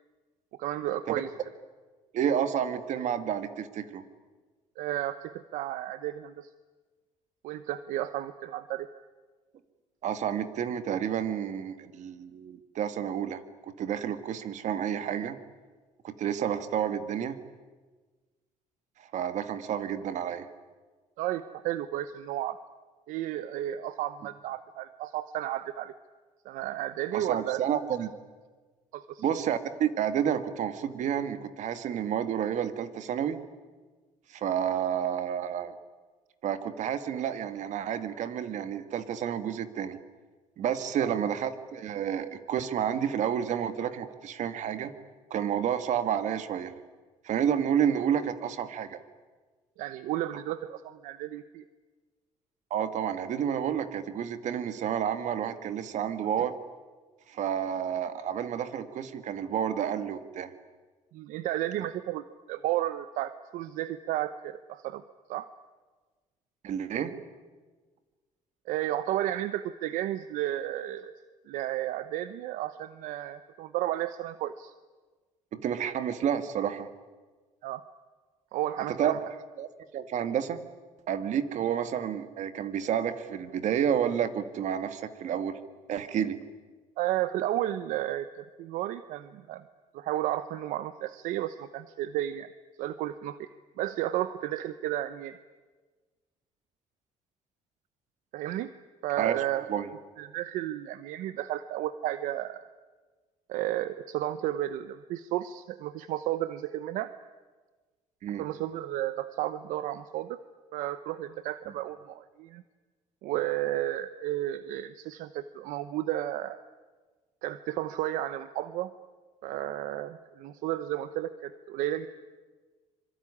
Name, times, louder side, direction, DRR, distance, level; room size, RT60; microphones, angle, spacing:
voice 1, 0.6-1.3 4.8-6.5 7.4-8.9 21.2-22.6 23.1-25.9 26.4-27.6 28.9-29.2 41.0-41.2 49.8-51.6 61.1-65.0 65.3-65.5 68.7-71.1 71.5-74.7 77.6-77.8 78.5-79.2 87.0-89.6 89.9-92.5 92.8-93.5 93.8-95.4 98.3-98.7 99.0-99.7 100.2-102.7 103.5-107.1 108.4-110.4 110.7-112.6 113.2-116.6 117.4-118.9 119.4-122.1, right 13 dB, 85° right, 12 dB, 0.9 m, -33 dB
voice 2, 2.1-4.0 10.0-15.4 16.0-17.4 19.1-20.5 27.1-28.1 29.2-33.4 34.3-35.7 36.4-40.0 40.6-44.9 45.3-46.7 47.2-49.0 52.7-56.6 57.3-60.5 66.6-67.2 75.5-76.9 78.9-79.2 79.6-79.7 79.9-80.6 81.1-85.6 85.9-86.4 99.2-99.9 108.2-108.4, right 9 dB, 65° right, 10 dB, 2.1 m, -30 dB
25.5 x 23.5 x 9.9 m, 1.4 s
cardioid pair, 95°, 13 cm